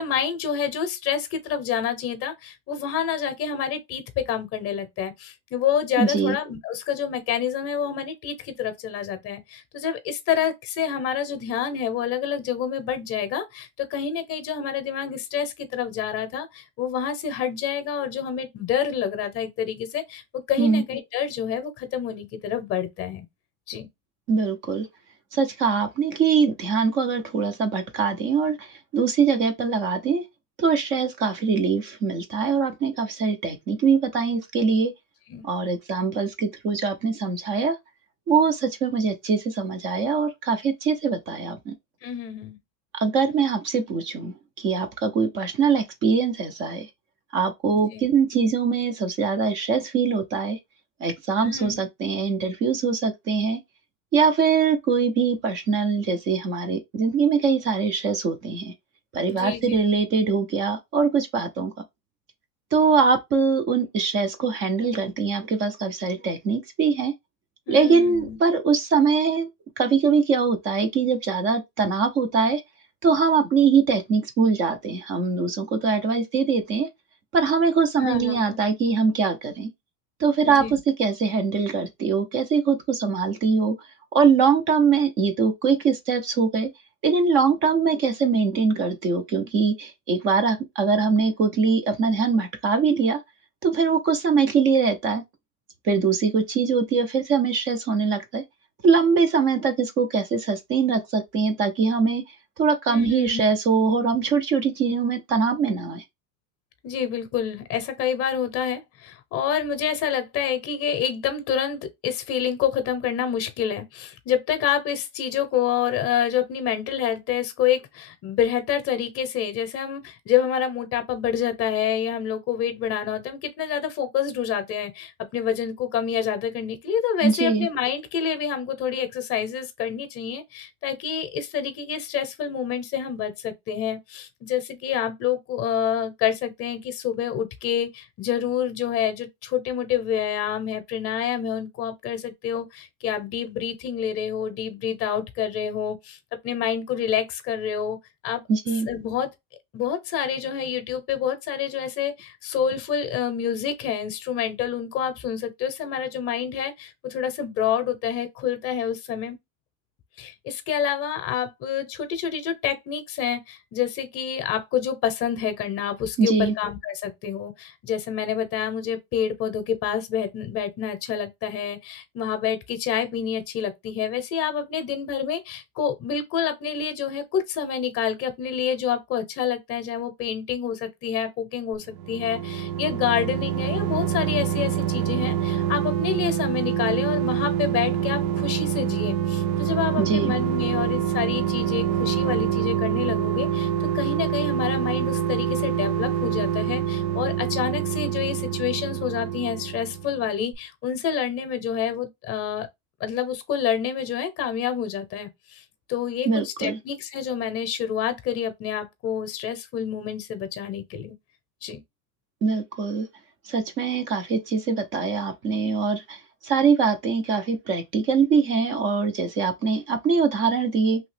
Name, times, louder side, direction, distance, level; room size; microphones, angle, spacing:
voice 1, 0.0-23.3 23.7-23.9 35.3-35.5 42.0-42.6 47.7-48.0 51.4-51.8 59.3-59.8 67.7-68.4 78.0-78.6 80.4-80.8 102.9-103.4 106.8-146.2 146.4-148.0 148.2-148.4 148.9-149.3 149.7-159.4 160.2-202.7 203.0-205.6 205.9-211.1 211.6-211.8, left 8 dB, 30° left, 0.7 m, -27 dB
voice 2, 6.0-6.4 20.6-20.8 24.3-24.9 25.3-28.7 28.9-30.2 30.6-34.9 35.4-37.8 38.3-41.7 42.9-46.9 47.3-50.6 51.0-53.6 54.1-58.7 59.1-61.7 62.7-67.1 67.7-69.5 69.8-72.6 73.0-76.9 77.3-79.7 80.2-83.7 84.1-86.7 87.0-93.2 93.6-95.2 95.8-98.4 98.8-102.2 102.6-106.0 127.2-127.7 148.5-148.9 166.2-166.5 190.0-190.3 206.3-206.8 212.4-213.1 213.5-221.0, right 5 dB, 25° right, 0.3 m, -22 dB
sound 1, 181.7-200.2 200.5-200.6, right 10 dB, 85° right, 0.6 m, -26 dB
2.9 x 2.7 x 3.1 m
supercardioid pair, 145°, 49 cm